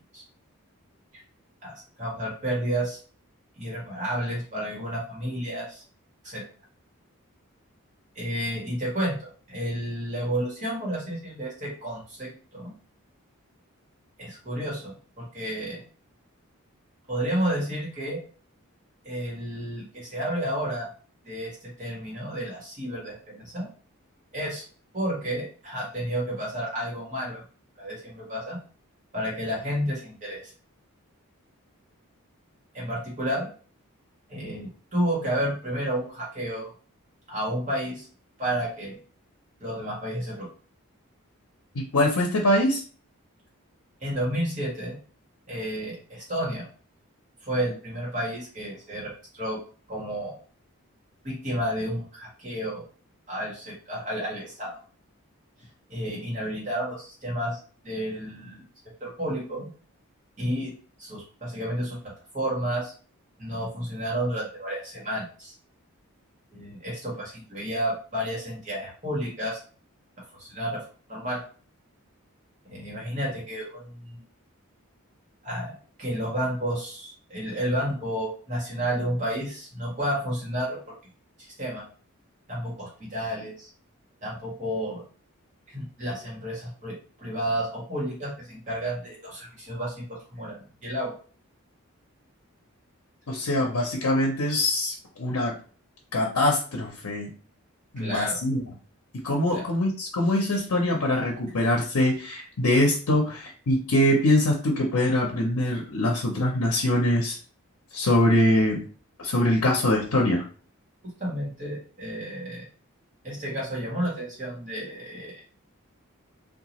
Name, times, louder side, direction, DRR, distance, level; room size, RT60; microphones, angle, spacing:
voice 1, 1.6-3.0 3.6-5.8 6.2-6.4 8.1-12.7 14.2-15.8 17.1-18.2 19.0-20.9 21.2-23.7 24.3-24.6 24.9-27.4 27.8-28.6 29.1-30.5 32.7-33.5 34.3-36.7 37.3-38.1 38.4-39.0 39.6-40.5 44.0-45.0 45.5-46.6 47.4-49.6 49.9-50.4 51.2-52.8 53.3-54.8 55.9-57.6 57.8-58.6 59.0-59.7 60.4-60.7 61.0-62.0 62.3-62.9 63.4-65.5 66.5-69.6 70.4-70.8 71.1-71.4 72.6-74.2 75.4-75.7 76.0-80.8 81.4-81.8 82.5-83.7 84.2-85.0 85.7-91.2 98.0-98.4 99.5-99.7 111.2-112.6 113.2-115.3, equal, 35° right, -5 dB, 1.4 m, -31 dB
voice 2, 41.7-42.8 93.3-95.5 96.1-97.3 97.9-98.6 99.2-107.4 107.9-108.8 109.2-110.4, left 1 dB, 80° left, 0 dB, 0.6 m, -23 dB
2.8 x 2.3 x 2.9 m, 0.40 s
head